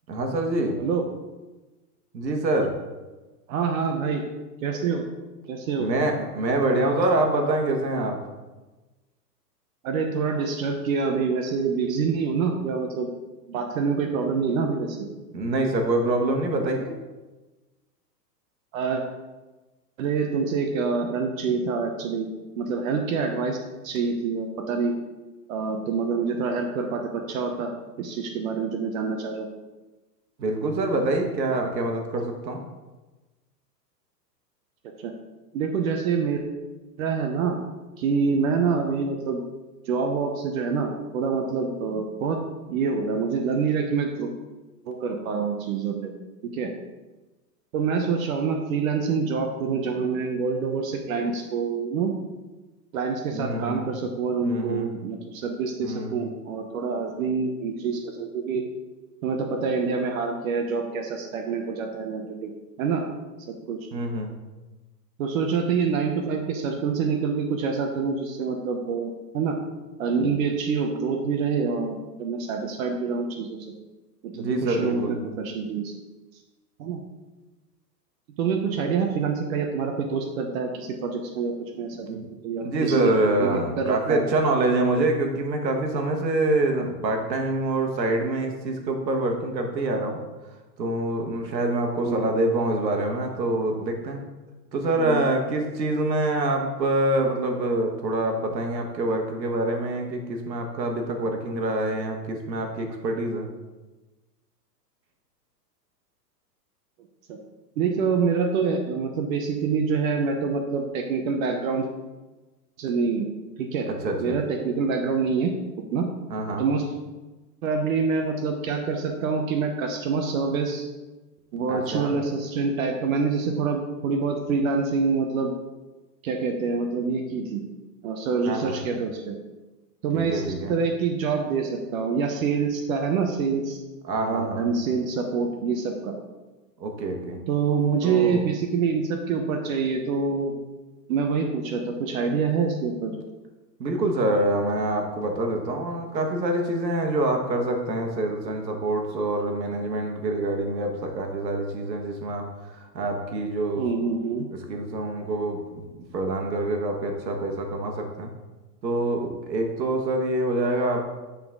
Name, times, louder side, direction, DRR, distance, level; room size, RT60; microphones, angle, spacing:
voice 1, 0.1-0.8 2.1-2.7 5.8-8.2 15.3-16.9 30.4-32.6 53.3-53.8 54.4-54.9 55.8-56.2 63.9-64.3 74.3-75.1 81.7-82.2 82.6-90.2 90.8-94.2 94.7-103.5 114.0-114.4 116.3-116.6 121.7-122.1 128.4-128.8 130.1-130.8 134.1-134.6 136.8-137.4 138.0-138.4 143.8-153.8 154.7-155.6 156.1-158.3 158.8-161.1, right 2 dB, 90° right, 3 dB, 1.4 m, -26 dB
voice 2, 3.5-4.2 4.6-5.1 5.5-5.9 9.8-13.1 13.5-15.1 18.7-19.0 20.0-22.3 22.6-23.6 23.8-24.9 25.5-27.7 28.0-29.5 35.0-35.1 35.5-36.4 37.0-37.6 38.0-39.4 39.9-42.4 42.7-44.3 44.9-46.1 46.4-46.7 47.7-52.1 52.9-58.7 59.2-63.0 63.5-63.8 65.2-69.6 70.0-73.7 74.2-75.9 76.8-77.0 78.4-84.2 92.0-92.2 95.0-95.2 107.3-107.4 107.8-111.9 112.8-113.3 113.6-113.9 114.2-115.5 115.9-116.1 116.6-116.9 117.6-120.8 121.5-125.5 126.2-127.6 128.0-129.4 130.0-130.4 130.7-133.8 134.3-136.1 137.5-140.6 141.1-143.1 153.8-154.5, right 5 dB, 55° right, 4 dB, 0.9 m, -26 dB
8.6 x 4.0 x 3.7 m, 1.2 s
hypercardioid pair, 130°, 50 cm